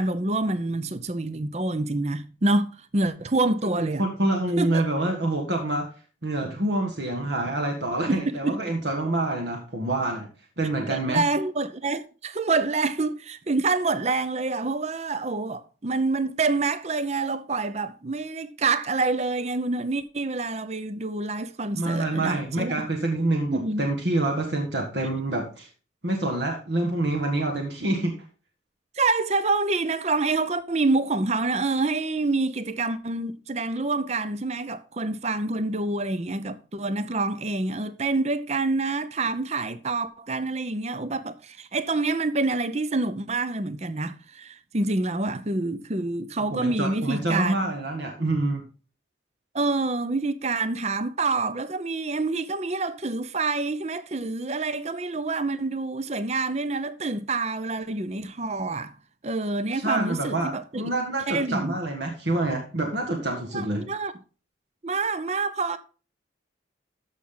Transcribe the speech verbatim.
อารมณ์ร่วมมันมันสุดสวิงลิงโก้จริงๆนะเนาะเหงื่อท่วมตัวเลยคนคนละมุมเลยแบบว่าโอ้โหกลับมาเหงื่อท่วมเสียงหายอะไรต่ออะไรแต่ว่าก็เอนจอยมากๆเลยนะผมว่าเป็นเหมือนกันไหมแรงหมดแรงหมดแรงถึงขั้นหมดแรงเลยอ่ะเพราะว่าโอ้มันมันเต็มแม็กเลยไงเราปล่อยแบบไม่ได้กักอะไรเลยไงคุณโทนี่เวลาเราไปดูไลฟ์คอนเสิร์ตไม่ไม่ไม่กักไปสักนิดนึงผมเต็มที่ร้อยเปอร์เซ็นต์จัดเต็มแบบไม่สนแล้วเรื่องพวกนี้วันนี้เอาเต็มที่ใช่ใช่เพราะบางทีนักร้องเองเขาก็มีมุกของเขานะเออให้มีกิจกรรมแสดงร่วมกันใช่ไหมกับคนฟังคนดูอะไรอย่างเงี้ยกับตัวนักร้องเองเออเต้นด้วยกันนะถามถ่ายตอบกันอะไรอย่างเงี้ยโอ้แบบแบบไอ้ตรงเนี้ยมันเป็นอะไรที่สนุกมากเลยเหมือนกันนะจริงๆแล้วอะคือคือเขาก็มีวิธีการมากเลยนะเนี่ยเออวิธีการถามตอบแล้วก็มีเอ็มทีก็มีให้เราถือไฟใช่ไหมถืออะไรก็ไม่รู้ว่ามันดูสวยงามด้วยนะแล้วตื่นตาเวลาเราอยู่ในฮอลล์อ่ะเออเนี่ยคใช่วามมันรู้แบสึบกว่าที่แบบตื่นน่าน่าจเต้ดนจำมากเลยไหมคิดว่าไงแบบน่าจดจำสุดๆเลยมากมากมากพอ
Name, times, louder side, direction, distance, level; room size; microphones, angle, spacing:
voice 1, 0.0-4.0 4.6-4.9 8.1-8.5 10.8-22.9 23.3-23.8 29.0-47.6 49.5-58.9 59.2-60.8 61.3-61.8 63.5-64.1 64.8-65.8, right 3 dB, 35° right, 0.6 m, -27 dB
voice 2, 3.7-5.9 6.2-10.3 10.6-11.2 21.7-25.7 26.0-28.2 46.5-48.6 59.7-63.8, right 2 dB, 60° right, 1.6 m, -27 dB
13.5 x 5.8 x 3.8 m
head